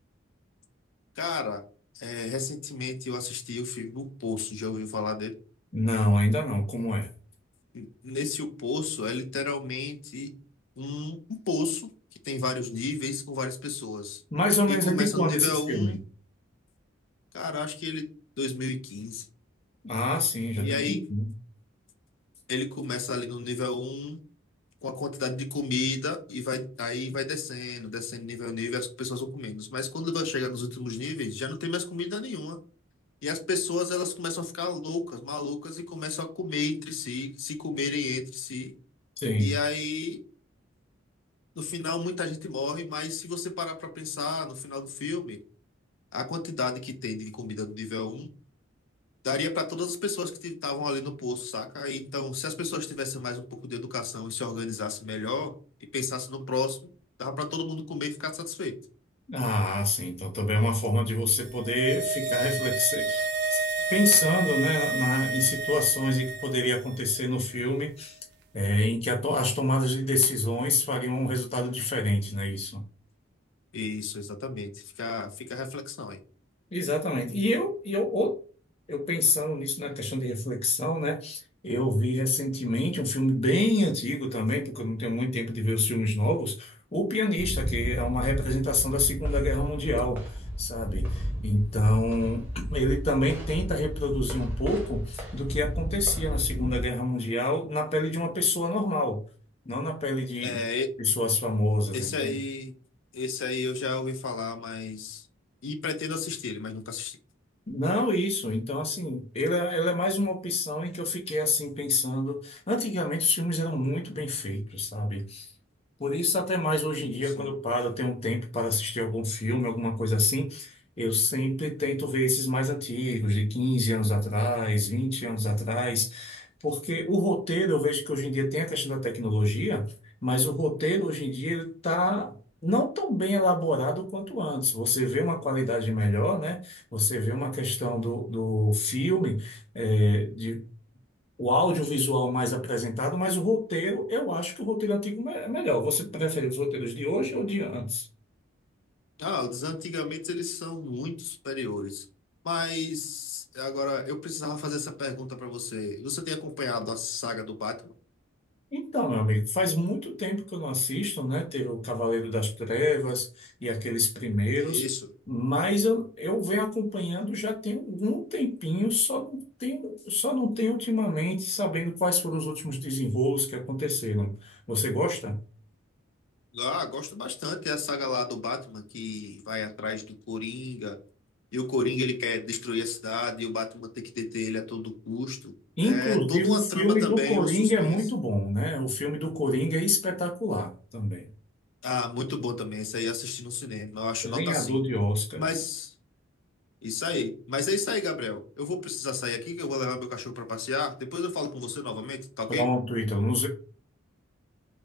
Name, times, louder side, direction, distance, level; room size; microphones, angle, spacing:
voice 1, 1.2-1.6 1.9-5.3 7.7-10.3 10.8-11.9 12.2-14.2 14.7-16.0 17.3-19.3 20.6-21.0 22.5-24.2 24.8-32.6 33.2-38.7 39.4-40.2 41.6-45.4 46.1-48.3 49.2-55.5 55.9-56.9 57.2-58.8 73.7-76.2 100.4-100.9 101.9-102.7 103.1-105.2 105.6-107.2 117.0-117.5 149.2-152.0 152.4-157.9 164.6-165.0 176.5-181.0 181.5-185.5 185.8-188.0 191.8-194.8 195.4-195.9 196.8-202.7, left 4 dB, 70° left, 0.5 m, -32 dB
voice 2, 5.7-7.1 14.3-16.0 19.8-21.3 39.2-39.5 59.3-63.6 63.9-68.2 68.5-72.8 76.7-78.3 78.9-99.2 99.7-100.6 101.0-102.3 107.7-115.5 116.0-129.9 130.2-132.4 132.6-140.6 141.4-148.1 158.7-164.8 165.3-175.4 185.8-191.3 194.2-195.4 202.5-203.5, left 1 dB, 30° left, 0.6 m, -27 dB
sound 1, 61.5-67.0 67.2-67.3, right 4 dB, 55° right, 0.4 m, -30 dB
sound 2, 87.4-96.8, equal, 10° right, 0.7 m, -32 dB
2.9 x 2.6 x 3.3 m
head